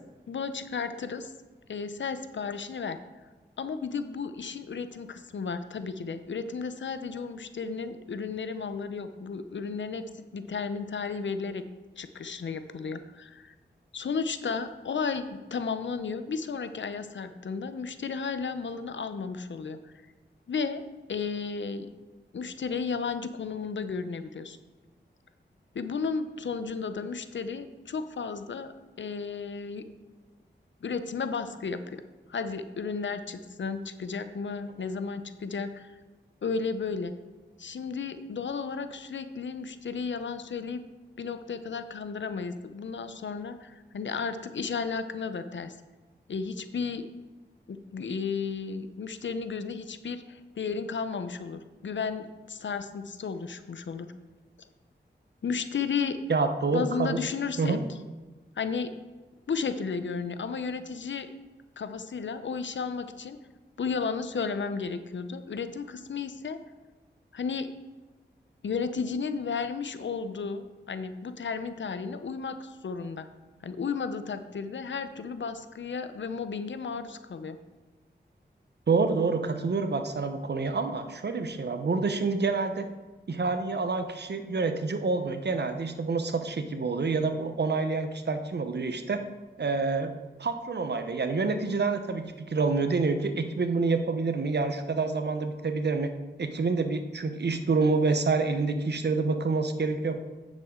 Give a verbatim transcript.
Bunu çıkartırız. E, sen siparişini ver. Ama bir de bu işin üretim kısmı var tabii ki de. Üretimde sadece o müşterinin ürünleri, malları yok. Bu ürünlerin hepsi bir termin tarihi verilerek çıkışını yapılıyor. Sonuçta o ay tamamlanıyor. Bir sonraki aya sarktığında müşteri hala malını almamış oluyor. Ve ee, müşteriye yalancı konumunda görünebiliyorsun. Ve bunun sonucunda da müşteri çok fazla ee, üretime baskı yapıyor. Hadi ürünler çıksın, çıkacak mı, ne zaman çıkacak, öyle böyle. Şimdi doğal olarak sürekli müşteriye yalan söyleyip bir noktaya kadar kandıramayız. Bundan sonra hani artık iş ahlakına da ters. E, hiçbir e, müşterinin gözünde hiçbir değerin kalmamış olur. Güven sarsıntısı oluşmuş olur. Müşteri ya, bazında kabul. düşünürsek Hı-hı. hani bu şekilde görünüyor ama yönetici kafasıyla o işi almak için bu yalanı söylemem gerekiyordu. Üretim kısmı ise hani yöneticinin vermiş olduğu hani bu termin tarihine uymak zorunda. Hani uymadığı takdirde her türlü baskıya ve mobbinge maruz kalıyor. Doğru doğru katılıyorum bak sana bu konuya ama şöyle bir şey var. Burada şimdi genelde ihaleyi alan kişi yönetici olmuyor. Genelde işte bunun satış ekibi oluyor ya da bu onaylayan kişiler kim oluyor işte e, patron onaylıyor. Yani yöneticiden de tabii ki fikir alınıyor. Deniyor ki ekibin bunu yapabilir mi? Yani şu kadar zamanda bitebilir mi? Ekibin de bir çünkü iş durumu vesaire elindeki işlere de bakılması gerekiyor.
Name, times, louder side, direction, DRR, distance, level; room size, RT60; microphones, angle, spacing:
voice 1, 0.3-1.3 1.7-3.0 3.6-11.6 12.0-13.5 13.9-15.3 15.5-19.9 20.5-20.8 21.1-21.9 22.3-24.6 25.7-29.8 30.8-32.0 32.3-35.9 36.4-37.1 37.6-40.8 41.2-45.8 46.3-47.1 47.7-54.1 55.4-56.2 56.7-57.8 58.6-58.9 59.5-61.3 61.8-63.4 63.8-66.6 67.3-67.7 68.6-73.3 73.6-77.6, left 5 dB, 75° left, 10 dB, 0.7 m, -33 dB
voice 2, 56.3-57.2 57.6-57.8 78.9-82.9 83.3-89.2 89.6-90.1 90.4-96.1 96.4-100.1, right 4 dB, 65° right, 8 dB, 0.9 m, -27 dB
9.1 x 7.5 x 3.8 m, 1.3 s
cardioid pair, 55°, 19 cm